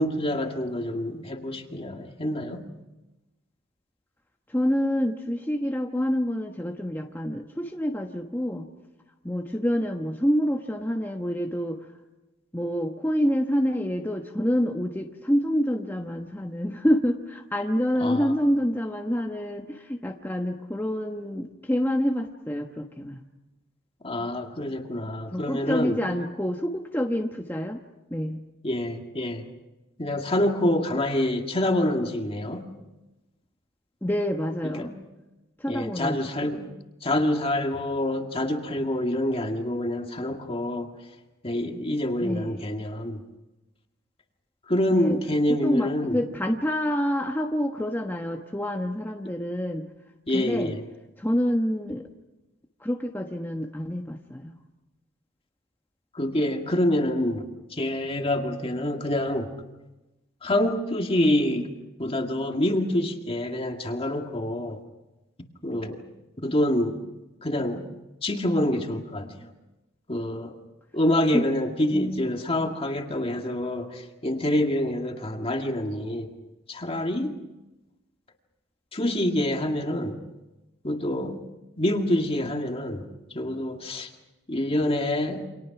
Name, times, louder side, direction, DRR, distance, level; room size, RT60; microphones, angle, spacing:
voice 1, 0.0-2.6 18.0-18.3 24.0-26.0 28.6-29.5 30.0-32.7 34.8-34.9 35.7-36.7 37.0-40.9 41.4-43.2 44.7-46.2 50.3-50.8 56.1-57.4 57.7-59.5 60.4-61.7 62.0-64.8 65.6-66.0 66.4-67.0 67.4-67.9 68.2-69.5 70.1-70.5 70.9-76.3 76.7-77.3 78.9-80.2 80.8-81.4 81.8-84.1 84.5-85.5, left 1 dB, 30° left, 4 dB, 2.0 m, -26 dB
voice 2, 4.5-8.7 9.2-11.8 12.5-23.2 25.3-27.8 28.1-28.4 34.0-34.9 35.6-36.2 36.4-36.5 42.2-42.7 44.9-45.2 45.5-49.9 50.3-50.7 51.2-52.1 52.8-54.6 71.3-71.4 71.9-72.3, equal, 10° left, 2 dB, 1.2 m, -27 dB
29.0 x 26.5 x 6.0 m, 1.0 s
head